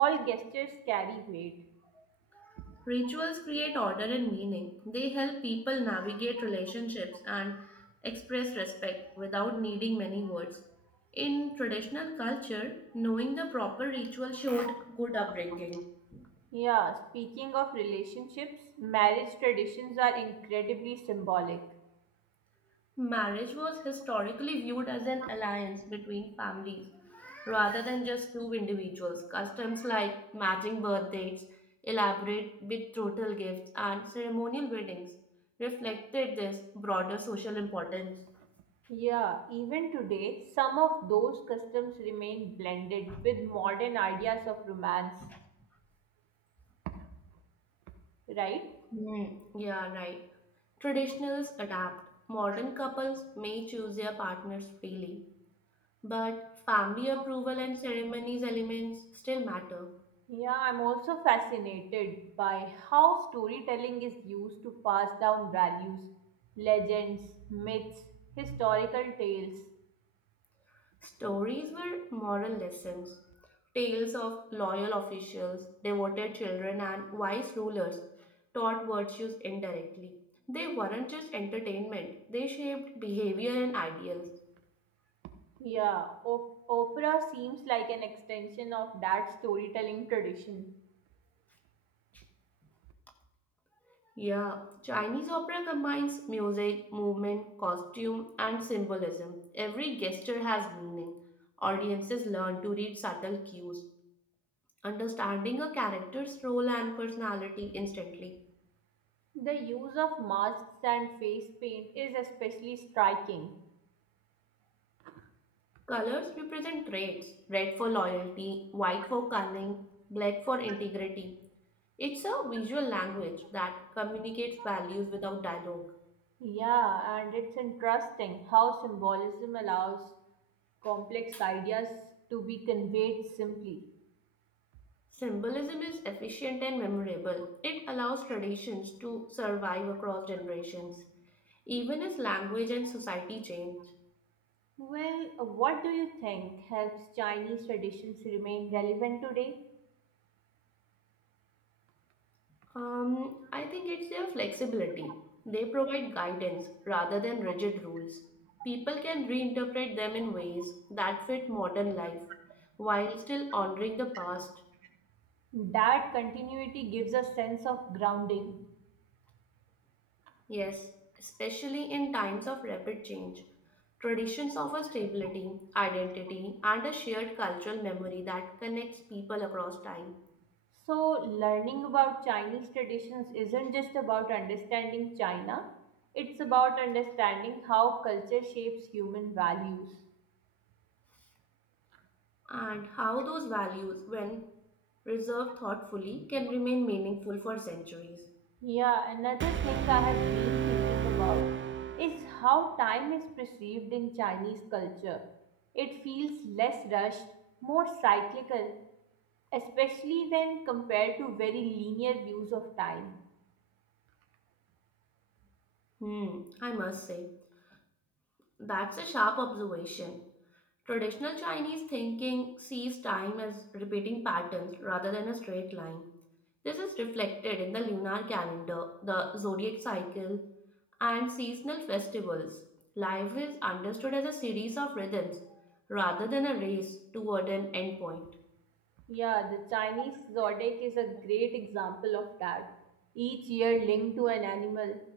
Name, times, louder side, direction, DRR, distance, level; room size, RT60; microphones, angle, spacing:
voice 1, 0.0-1.5 14.7-14.8 16.5-18.5 18.8-21.6 38.9-45.1 48.3-48.6 52.5-52.6 60.3-66.0 66.6-67.2 67.5-67.8 68.3-69.5 85.6-90.7 109.3-110.6 110.8-113.5 126.4-130.0 130.8-131.9 132.3-133.8 144.8-149.5 165.5-168.6 180.9-185.6 186.1-189.9 198.6-201.4 202.0-205.2 205.7-207.2 207.6-208.7 209.5-213.1 239.1-242.6 243.1-245.0, right 10 dB, 90° right, 7 dB, 1.5 m, -31 dB
voice 2, 2.3-10.6 11.1-15.8 16.1-16.2 23.0-31.4 31.8-35.1 35.6-38.2 43.1-43.2 45.3-45.4 48.9-50.2 50.8-52.0 52.3-55.2 56.0-59.9 71.0-73.2 73.7-78.0 78.5-80.2 80.5-84.3 94.2-101.1 101.6-103.8 104.8-108.4 115.9-119.8 120.1-121.4 122.0-125.9 131.3-131.4 135.2-141.0 141.7-143.8 152.7-155.1 155.5-158.2 158.6-162.3 162.8-164.5 170.5-170.9 171.2-173.4 174.0-180.2 192.5-194.4 195.1-198.3 216.0-217.3 218.6-220.2 220.9-226.1 226.6-230.4 231.0-232.6 233.0-235.4 235.9-238.3 240.4-240.5, equal, 5° left, 3 dB, 1.9 m, -34 dB
Brass instrument, 199.4-202.5, right 9 dB, 25° right, 0.4 m, -31 dB
15.0 x 6.0 x 4.9 m, 0.82 s
cardioid pair, 130°, 47 cm